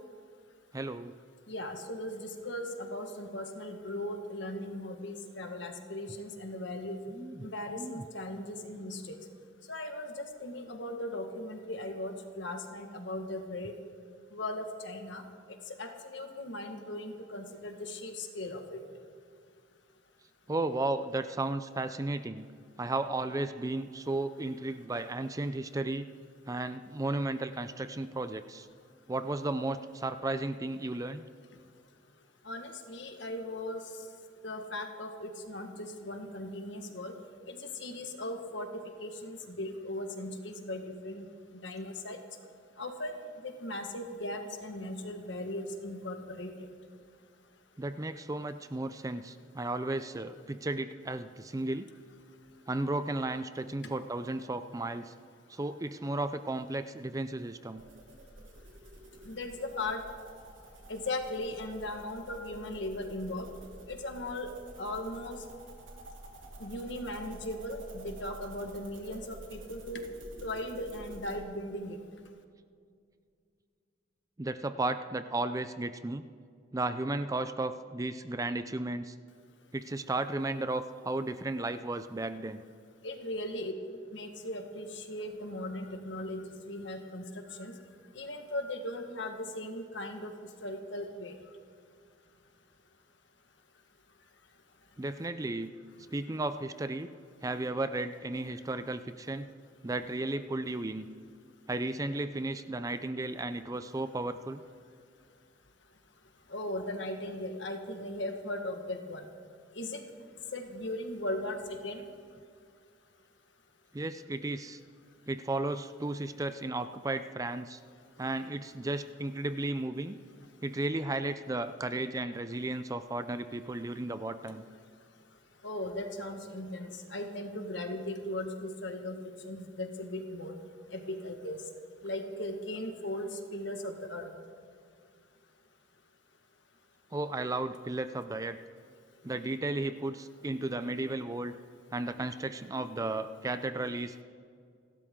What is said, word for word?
Hello. Yeah, so let's discuss about some personal growth, learning hobbies, travel aspirations, and the value of embarrassing challenges and mistakes. So I was just thinking about the documentary I watched last night about the Great Wall of China. It's absolutely mind blowing to consider the sheer scale of it. Oh wow, that sounds fascinating. I have always been so intrigued by ancient history and monumental construction projects. What was the most surprising thing you learned? Honestly, I was the fact of it's not just one continuous wall, it's a series of fortifications built over centuries by different dynasties, often with massive gaps and natural barriers incorporated. That makes so much more sense. I always uh, pictured it as the single, unbroken line stretching for thousands of miles, so it's more of a complex defensive system. That's the part exactly, and the amount of human labor involved. It's a more, almost unmanageable. They talk about the millions of people who toiled and died building it. That's the part that always gets me. The human cost of these grand achievements. It's a stark reminder of how different life was back then. It really it makes you appreciate the modern technologies we have constructions, even though they don't have the same kind of historical weight. Definitely, speaking of history, have you ever read any historical fiction that really pulled you in? I recently finished The Nightingale and it was so powerful. Oh, the Nightingale. I think I have heard of that one. Is it set during World War two? Yes, it is. It follows two sisters in occupied France and it's just incredibly moving. It really highlights the courage and resilience of ordinary people during the wartime. Oh, that sounds intense. I tend to gravitate towards historical fictions that's a bit more epic, I guess. Like uh, Kane Folds Pillars of the Earth. Oh, I loved Pillars of the Earth. The detail he puts into the medieval world and the construction of the cathedral is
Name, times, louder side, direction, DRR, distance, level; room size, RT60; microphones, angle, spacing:
voice 1, 0.7-1.1 7.1-7.4 7.7-8.0 20.5-22.5 22.8-26.1 26.5-28.7 29.1-31.2 47.8-51.9 52.7-55.1 55.5-57.8 74.4-76.2 76.7-79.1 79.7-82.6 95.0-95.7 96.1-97.1 97.4-99.5 99.8-101.1 101.7-104.6 113.9-114.8 115.3-117.8 118.2-120.2 120.6-124.6 137.1-138.6 139.2-141.6 141.9-144.2, right 2 dB, 15° right, 11 dB, 0.4 m, -34 dB
voice 2, 1.5-7.0 7.4-9.1 9.7-13.7 14.3-15.2 15.8-18.8 32.4-33.8 34.4-37.1 37.5-41.3 41.6-42.2 42.8-43.2 43.6-46.5 59.2-60.0 60.9-63.5 63.9-64.5 64.8-65.4 66.6-70.0 70.4-72.0 83.0-83.7 84.1-87.2 87.6-87.7 88.1-90.3 90.6-91.3 106.5-109.2 109.8-110.0 110.5-112.0 125.6-130.5 130.9-131.6 132.0-134.3, left 1 dB, 65° left, 5 dB, 1.7 m, -38 dB
sound 1, 57.8-71.4, right 1 dB, 80° right, 2.9 m, -49 dB
29.0 x 12.5 x 3.8 m, 2.2 s
head